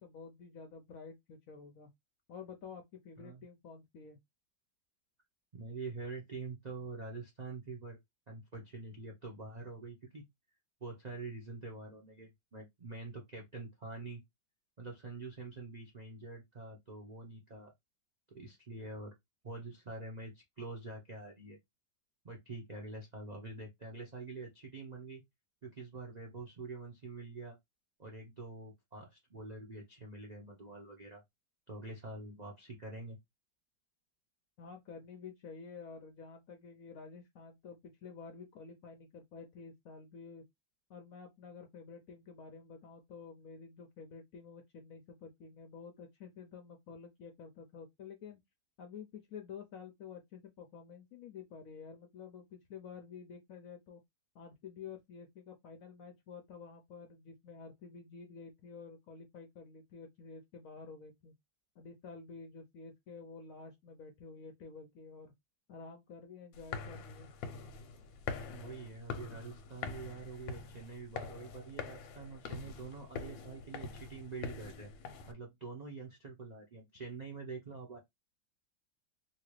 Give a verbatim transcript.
तो बहुत ही ज़्यादा ब्राइट फ्यूचर होगा। और बताओ आपकी फेवरेट हाँ, टीम कौन सी है? मेरी फेवरेट टीम तो राजस्थान थी, बट अनफॉर्चुनेटली अब तो बाहर हो गई, क्योंकि बहुत सारे रीजन थे बाहर होने के। मेन तो कैप्टन था नहीं, मतलब संजू सैमसन बीच में इंजर्ड था तो वो नहीं था, तो इसलिए। और बहुत सारे मैच क्लोज जाके आ रही है। बट ठीक है, अगले साल वापस देखते हैं। अगले साल के लिए अच्छी टीम बन गई, क्योंकि इस बार वैभव सूर्यवंशी मिल गया और एक दो फास्ट बॉलर भी अच्छे मिल गए, मधवाल वगैरह। तो अगले साल वापसी करेंगे। हाँ, करनी भी चाहिए। और जहाँ तक है कि राजस्थान तो पिछले बार भी क्वालिफाई नहीं कर पाए थे, इस साल भी। और मैं अपना अगर फेवरेट टीम के बारे में बताऊँ तो मेरी जो फेवरेट टीम है वो चेन्नई सुपर किंग है। बहुत अच्छे से तो मैं फॉलो किया करता था उसको, लेकिन अभी पिछले दो साल से वो अच्छे से परफॉर्मेंस ही नहीं दे पा रही है यार। मतलब पिछले बार भी देखा जाए तो आरसीबी और सीएसके का फाइनल मैच हुआ था वहां पर, जिसमें आरसीबी जीत गई थी और क्वालिफाई कर ली थी, और सीएसके बाहर हो गई थी। और इस साल भी जो सीएसके है वो लास्ट में बैठी हुई है टेबल की, और आराम कर रही है, एंजॉय कर रही है। वही है, अभी राजस्थान भी बाहर हो गई और चेन्नई भी बाहर हो गई, पर ये राजस्थान और चेन्नई दोनों अगले साल के लिए अच्छी टीम बिल्ड कर रहे हैं। मतलब दोनों यंगस्टर को ला रही है। चेन्नई में देख लो, अब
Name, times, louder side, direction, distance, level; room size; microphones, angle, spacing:
voice 1, 0.0-1.9 2.3-4.2 34.6-40.4 40.9-48.4 48.8-54.0 54.3-61.3 61.8-65.3 65.7-67.3, left 5 dB, 65° left, 0.8 m, -50 dB
voice 2, 5.5-8.0 8.3-10.2 10.8-14.2 14.8-17.7 18.3-19.1 19.4-21.6 22.2-25.2 25.6-27.6 28.0-31.2 31.7-33.2 68.5-74.9 75.3-78.0, right 3 dB, 65° right, 0.4 m, -46 dB
sound 1, 66.5-75.3, left 5 dB, 85° left, 1.3 m, -44 dB
2.9 x 2.8 x 3.1 m
omnidirectional pair, 2.0 m